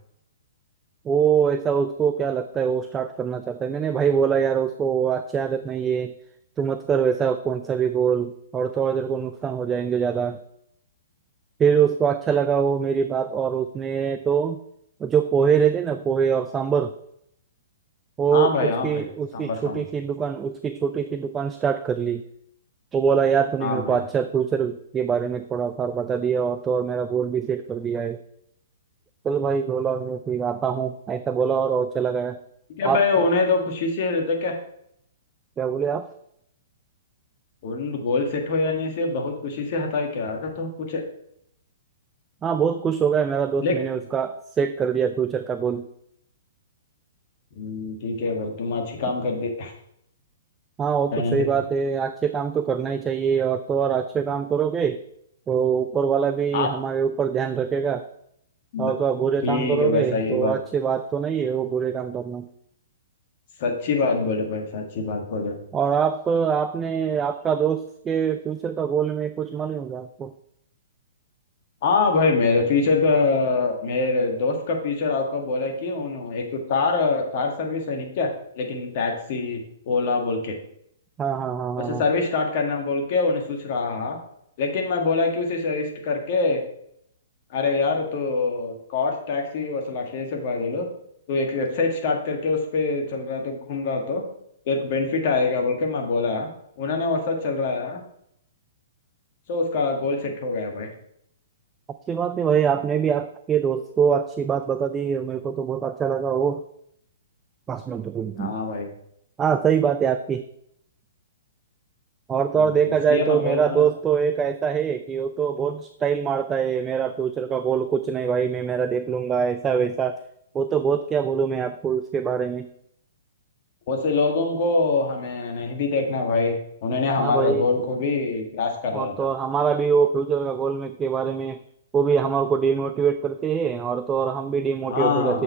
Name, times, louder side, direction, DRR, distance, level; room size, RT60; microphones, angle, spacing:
voice 1, 1.1-6.1 6.6-10.4 11.6-14.6 15.0-16.9 18.2-22.2 22.9-28.2 29.2-32.4 32.8-33.3 35.6-36.1 42.4-45.9 50.8-55.0 55.5-58.0 58.8-62.5 65.7-70.3 81.2-82.0 102.1-106.6 107.7-108.5 109.4-110.4 112.3-120.2 120.5-122.7 127.2-127.7 128.9-131.6 131.9-135.4, right 7 dB, 15° right, 10 dB, 0.4 m, -24 dB
voice 2, 18.3-19.1 19.3-19.8 23.6-24.0 32.8-34.5 37.6-41.0 43.6-43.8 47.6-49.7 51.1-51.5 56.5-56.7 58.7-58.9 59.4-60.5 63.6-65.6 71.8-78.3 78.6-79.6 79.9-80.5 81.8-84.2 84.6-86.6 87.5-90.9 91.3-94.2 94.7-96.5 96.8-98.0 99.5-100.9 108.4-108.9 112.6-113.9 123.9-126.6 126.8-129.2 134.9-135.4, left 3 dB, 45° left, 2 dB, 1.8 m, -24 dB
7.7 x 5.9 x 4.7 m, 0.73 s
figure-of-eight pair, 115°, 0 cm